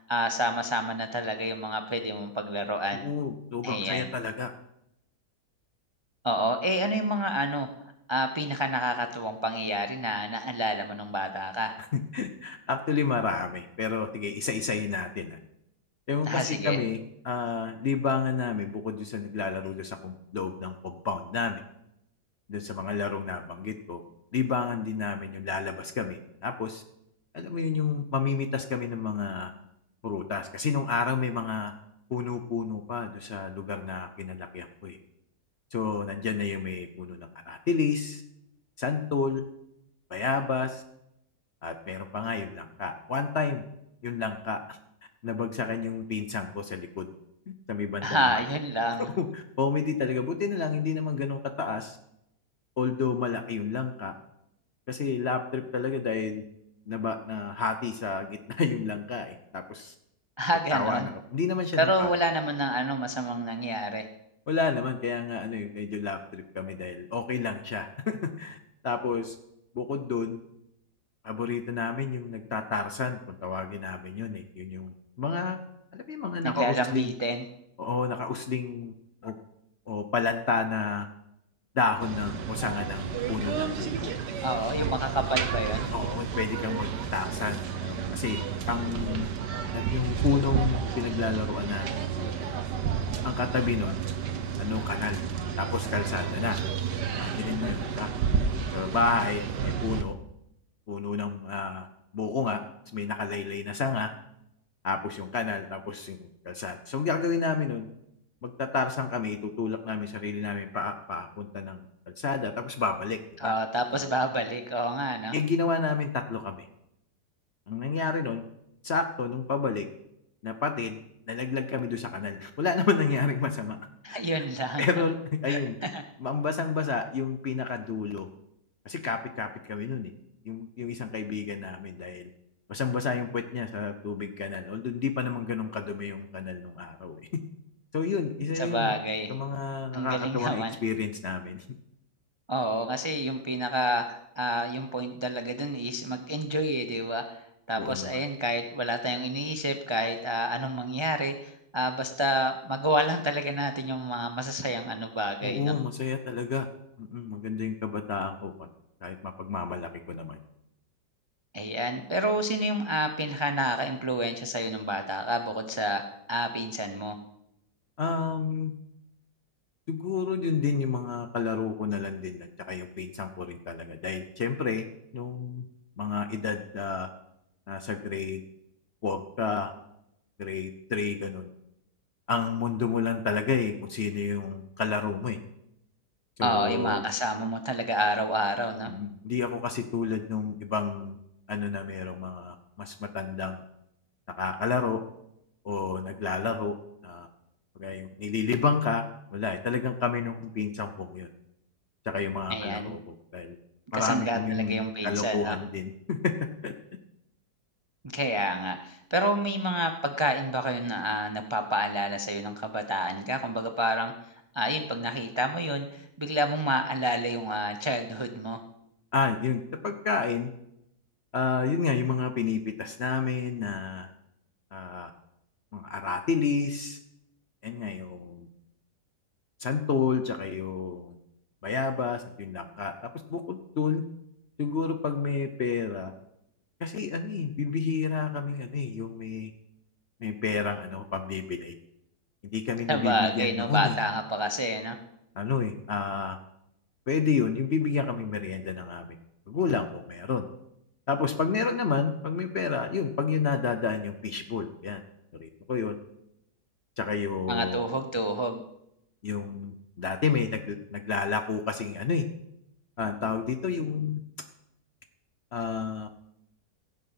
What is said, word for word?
ah, sama-sama na talaga yung mga puwede mong paglaruan, Oo, lubak saya ayan. talaga. Oo, eh, ano yung mga ano, ah, pinaka-nakakatuwang pangyayari na naalala mo nung bata ka? Actually marami, pero sige isa-isahin natin, ah. Yung Ah, kasi sige. kami, ah, libangan namin bukod dun sa naglalaro dun sa com loob ng compound namin, dun sa mga larong nabanggit ko, libangan din namin yung lalabas kami tapos alam mo yun, yung mamimitas kami ng mga prutas. Kasi nung araw may mga puno-puno pa dun sa lugar na kinalakihan ko, eh. So, nandiyan na yung may puno ng aratilis, santol, bayabas, at meron pa nga yung langka. One time, yung langka nabagsakan yung pinsan ko sa likod, sa may bandang Ah, bahay. yun lang. Oo, comedy talaga. Buti na lang hindi naman gano'n kataas, although malaki yung langka. Kasi laugh trip talaga dahil naba nahati sa gitna yung langka, eh, tapos Ah, gano'n? nagtawanan ako. Hindi naman siya Pero nagtawa. wala naman ng ano, masamang nangyari? Wala naman, kaya nga ano, eh, medyo laugh trip kami dahil okey lang siya. Tapos bukod dun, paborito namin yung nagtatarsan kung tawagin namin yun, eh. Yun yung mga alam mo yung mga nakausling Naglalambitin? oo, nakausling o o palanta na dahon ng o sanga ng puno ng buko. Oo, yung makakapal ba yun? Oo, puwede kang magtarsan. Kasi ang nag yung punong pinaglalaruan namin, ang katabi nun ano, kanal, tapos kalsada na. Imaginin mo yun, 'di ba? Sa bahay may puno, puno ng, ah, buko nga, ta's may nakalaylay na sanga, tapos yung kanal, tapos yung kalsada. So, ang gagawin namin nun, magtatarsan kami, itutulak namin sarili namin paa papunta ng kalsada tapos babalik, 'di ba? Oo, tapos babalik, oo nga 'no? Eh, ginawa namin tatlo kami. Ang nangyari nun, sakto nung pabalik, napatid, nalaglag kami dun sa kanal. Wala naman nangyaring masama. Yun lang. Pero ayun, ma basang-basa yung pinakadulo. Kasi kapit-kapit kami nun, eh, yung yung isang kaibigan namin dahil basang-basa yung puwet niya sa tubig kanal. Although hindi pa naman gano'n kadumi yung kanal nung araw, eh. So yun, isa yun Sabagay, sa mga ang galing nakakatuwang naman. experience namin. Oo, kasi yung pinaka, ah, yung point talaga dun is mag-enjoy, eh, 'di ba? Oo Tapos naman. ayan, kahit wala tayong iniisip, kahit, ah, anong mangyari, ah, basta magawa lang talaga natin yung mga masasayang ano, bagay Oo, 'no? masaya talaga. Mm, maganda yung kabataan ko pa kahit mapagmamalaki ko naman. Ayan, pero sino yung, ah, pinaka nakaka-impluwensiya sa'yo nung bata ka bukod sa, ah, pinsan mo? Um, siguro yun din yung mga kalaro ko na lang din at tsaka yung pinsan ko rin talaga dahil siyempre nung mga edad na nasa grade four ka, grade three gano'n, ang mundo mo lang talaga, eh, kung sino yung kalaro mo, eh. So Oo, yung mga kasama mo talaga araw-araw 'no? mm, hindi ako kasi tulad nung ibang ano na merong mga mas matandang nakakalaro o naglalaro na kagaya yung nililibang ka, wala, eh, talagang kami nung pinsan kong yun, tsaka yung mga Ayan, kalaro ko dahil marami kasangga talaga kaming yung pinsan 'no? kalokohan din. Kaya nga. Pero may mga pagkain ba kayo na, ah, nagpapaalala sa'yo ng kabataan ka? Kumbaga parang, ah, yun 'pag nakita mo yun, bigla mong maaalala yung, ah, childhood mo? Ah, yun sa pagkain, ah, yun nga yung mga pinipitas namin na, ah, mga aratilis, yan nga yung santol, tsaka yung bayabas at yung langka. Tapos bukod dun, siguro 'pag may pera, kasi ano, eh, bibihira kaming ano, eh, yung may may perang ano, pambibili. Hindi kami Sabagay nabibigyan 'no, noon, eh. bata ka pa kasi 'no? Ano, eh, ah, puwede yun, yung bibigyan kaming meryenda ng aming magulang kung meron. Tapos 'pag meron naman, 'pag may pera, yun 'pag yung nadadaan yung fishball, yan, paborito ko yun. Tsaka Mga yung tuhog-tuhog. yung dati may nag naglalako kasing ano, eh, ah, tawag dito yung, ah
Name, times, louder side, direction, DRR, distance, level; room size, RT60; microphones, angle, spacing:
voice 1, 0.0-3.0 3.6-4.1 6.2-7.7 8.1-11.7 16.3-16.8 48.0-49.1 60.4-61.1 61.8-64.0 76.4-77.4 84.4-85.9 113.4-115.3 124.0-124.8 125.5-126.0 138.5-139.3 139.9-140.7 142.5-147.4 147.7-155.7 161.5-166.0 166.3-167.2 186.4-188.9 202.5-203.0 203.9-205.6 208.1-214.1 214.5-218.6 242.9-245.0 257.5-258.6, equal, 35° right, 7 dB, 0.4 m, -29 dB
voice 2, 2.9-4.5 11.8-15.4 16.1-17.0 17.2-21.6 22.5-24.0 24.3-26.8 27.3-29.5 30.0-31.7 32.1-35.0 35.7-38.2 38.8-39.5 40.1-40.8 41.6-43.6 44.0-44.8 45.2-47.1 47.5-48.4 49.2-52.0 52.8-54.1 54.9-56.4 56.9-59.9 60.7-62.1 64.5-68.6 68.8-69.4 69.7-70.4 71.2-75.6 75.9-77.1 77.8-78.9 79.2-79.3 79.9-81.1 81.7-84.1 85.9-89.3 89.7-92.3 93.2-94.0 94.6-95.2 95.6-96.6 97.1-98.1 98.7-100.1 100.9-101.9 102.1-102.6 102.9-104.1 104.8-107.9 108.4-113.5 113.9-114.1 115.3-116.7 117.7-118.4 118.8-119.9 120.4-121.0 121.3-123.8 124.1-124.2 124.8-125.8 126.2-128.3 128.8-130.1 130.4-132.3 132.7-137.4 137.9-138.9 139.3-141.6 147.8-148.2 155.4-156.7 157.0-158.7 159.0-160.4 168.0-168.7 169.9-174.9 175.1-175.7 176.0-177.1 177.7-178.4 179.0-179.7 180.4-181.5 182.3-185.4 186.4-187.0 188.8-191.2 191.5-193.6 194.4-195.0 195.6-196.7 197.0-197.3 197.8-199.1 199.3-201.3 202.0-203.6 203.9-206.3 206.6-206.7 219.1-220.5 221.3-224.1 224.7-225.1 225.7-227.0 227.6-228.5 229.6-231.2 231.6-232.9 233.3-234.0 234.6-236.1 236.8-239.5 240.2-241.7 242.5-244.0 245.4-246.4 247.1-249.1 249.5-250.5 251.1-255.0 255.4-256.0 257.0-257.9 259.2-262.3 263.0-264.2 265.5-266.2, left 6 dB, 55° left, 9 dB, 0.8 m, -30 dB
capemay ferry barlong, 82.0-100.0, right 7 dB, 90° right, 1.6 m, -31 dB
16.5 x 7.4 x 5.7 m, 0.80 s
omnidirectional pair, 1.8 m